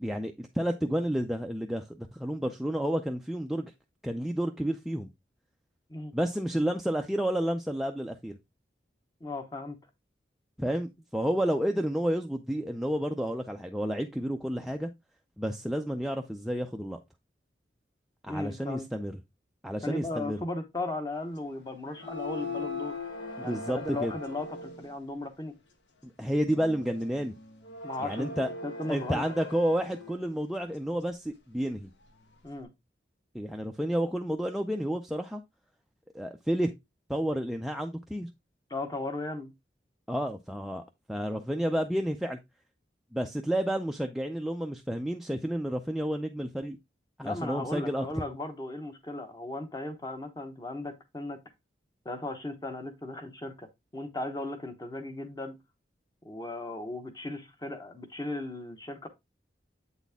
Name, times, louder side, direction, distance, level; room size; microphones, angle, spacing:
voice 1, 0.0-3.7 4.0-5.1 6.1-8.4 10.6-14.9 15.4-17.0 18.2-19.1 19.6-20.4 23.4-24.1 26.0-27.3 28.0-28.5 28.9-31.9 33.3-35.4 36.1-36.7 37.1-38.3 40.1-42.4 43.1-46.8 47.2-48.1, equal, ahead, 0.4 m, -30 dB
voice 2, 9.2-9.8 18.3-18.9 19.8-23.0 23.4-25.6 27.8-28.3 28.6-29.2 32.4-32.7 38.7-39.5 47.2-51.4 52.0-53.7 53.9-55.6 56.2-59.1, left 2 dB, 20° left, 0.9 m, -36 dB
sound 1, 21.9-24.9 26.4-30.3, left 3 dB, 85° left, 1.1 m, -40 dB
8.2 x 4.1 x 3.4 m
head